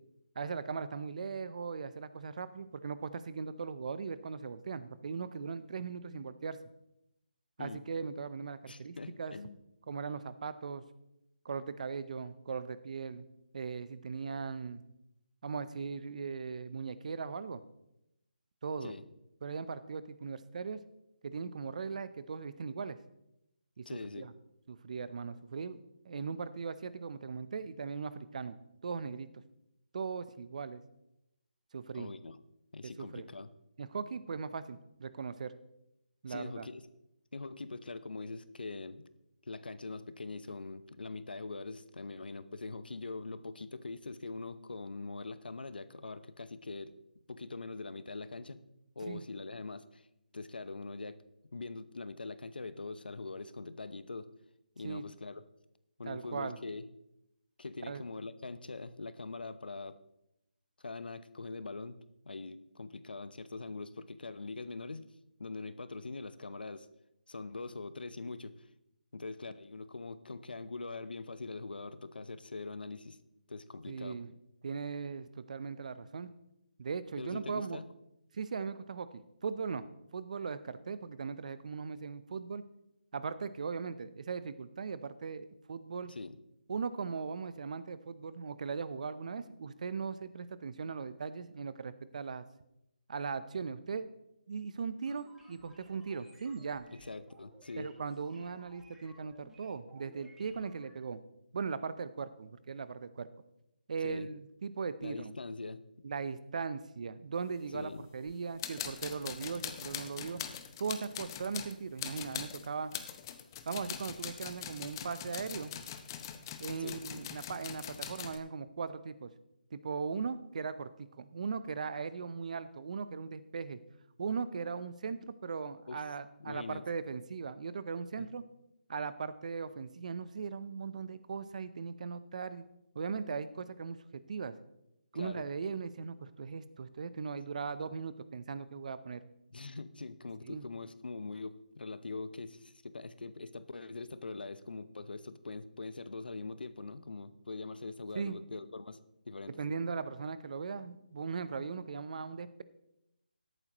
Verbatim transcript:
A veces la cámara está muy lejos y hace las cosas rápido porque no puedo estar siguiendo a todos los jugadores y ver cuando se voltean, porque hay unos que duran tres minutos sin voltearse. Así que me toca aprenderme las características, cómo eran los zapatos, color de cabello, color de piel, eh, si tenían, vamos a decir, eh, muñequeras o algo. Todo. Sí. Pero hayan partidos tipo universitarios que tienen como regla de que todos se visten iguales. Y sí, sufría, sí. sufría, hermano, sufrí en un partido asiático, como te comenté, y también un africano, todos negritos, todos iguales. Sufrí. Uy, no, es sí complicado. En hockey, pues más fácil reconocer la, sí, en, hockey, en hockey, pues claro, como dices que la cancha es más pequeña y son la mitad de jugadores, también me imagino, pues en hockey yo lo poquito que he visto es que uno con mover la cámara ya abarca casi que un poquito menos de la mitad de la cancha, o sí. si la aleja de más. Entonces, claro, uno ya viendo la mitad de la cancha ve todos a los jugadores con detalle y todo. Y sí. no, pues claro, uno en fútbol que, que tiene Tal... que mover la cancha, la cámara para cada nada que cogen el balón, ahí complicado en ciertos ángulos, porque claro, en ligas menores, donde no hay patrocinio, las cámaras son dos o tres y mucho. Entonces, claro, y uno como con qué ángulo va a ver bien fácil al jugador, toca hacer cero análisis, entonces es complicado. Sí, tienes totalmente la razón. De hecho, yo no puedo... Gusta? Sí, sí, a mí me gusta hockey. Fútbol no. Fútbol lo descarté porque también trabajé como unos meses en fútbol. Aparte de que, obviamente, esa dificultad y aparte fútbol... Sí. Uno como, vamos a decir, amante de fútbol o que le haya jugado alguna vez, usted no se presta atención a los detalles en lo que respecta a las, a las acciones. Usted hizo un tiro y para usted fue un tiro, ¿sí? Ya. Exacto, sí. Pero cuando uno es analista tiene que anotar todo, desde el pie con el que le pegó. Bueno, la parte del cuerpo, porque es la parte del cuerpo. El sí. tipo de tiro. La distancia. La distancia. Dónde llegó sí. a la portería, si el portero lo vio, si el portero no lo vio. Todas esas cosas, solamente el tiro. Imagina, me tocaba, vamos a decir, cuando tú ves que andan como un pase aéreo, en, sí. en, la, en la plataforma habían como cuatro tipos. Tipo uno que era cortico, uno que era aéreo muy alto, uno que era un despeje, uno que era un centro pero Uf, a, a la parte defensiva y otro que era un centro a la parte ofensiva. No sé, era un montón de cosas y tenía que anotar. Y, obviamente hay cosas que eran muy subjetivas. Claro. Uno la veía y uno decía, no, pues esto es esto, esto es esto. Y uno ahí duraba dos minutos pensando qué jugaba a poner. Sí, como, sí. como es como muy relativo que es, es, que es que esta puede ser esta, pero la vez como pasó esto, pueden, pueden ser dos al mismo tiempo, ¿no? Como puede llamarse esta jugada sí. de dos formas diferentes. Dependiendo de la persona que lo vea. Por ejemplo, había uno que llamaba un despeje.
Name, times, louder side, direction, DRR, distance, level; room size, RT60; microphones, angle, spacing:
voice 1, 0.4-6.6 7.6-9.3 9.9-10.8 11.4-13.3 13.5-14.8 15.4-17.6 18.6-19.0 19.4-20.8 21.2-23.0 23.8-24.3 24.7-28.6 28.8-29.3 29.9-30.8 31.7-32.1 33.0-33.3 33.8-35.5 36.2-36.7 49.1-49.2 54.8-55.0 56.0-56.6 57.9-58.0 73.9-74.3 74.6-76.3 76.8-77.8 78.3-79.9 80.1-82.6 83.1-86.1 86.7-92.4 93.1-94.1 94.5-96.9 97.8-101.2 101.5-103.3 103.9-105.3 106.0-110.4 110.8-112.9 113.7-115.7 116.6-119.3 119.7-123.8 124.2-128.4 128.9-132.7 132.9-134.6 135.1-139.2 140.5-140.7 148.1-148.3 149.5-152.6, right 5 dB, 50° right, 14 dB, 0.7 m, -39 dB
voice 2, 8.7-9.6 18.8-19.0 23.9-24.3 31.9-32.4 32.7-33.5 36.3-36.8 37.3-39.1 39.5-46.9 47.3-48.6 49.0-50.1 50.3-51.2 51.5-54.3 54.8-55.4 56.0-56.8 57.6-60.0 60.8-62.0 62.2-65.1 65.4-66.9 67.3-68.7 69.1-73.2 73.5-74.2 77.2-77.8 86.0-86.4 96.9-97.9 104.0-104.3 105.0-105.8 107.7-108.1 116.8-117.0 125.9-126.1 126.4-126.8 128.2-128.3 135.1-135.5 137.2-137.3 139.5-149.0 149.2-149.6, left 3 dB, 75° left, 13 dB, 0.9 m, -43 dB
sound 1, 95.1-101.0, right 1 dB, 5° right, 1.3 m, -60 dB
sound 2, 108.3-108.4 108.6-118.4, left 9 dB, 25° left, 0.7 m, -42 dB
13.5 x 11.0 x 3.0 m, 0.85 s
figure-of-eight pair, 155°, 5 cm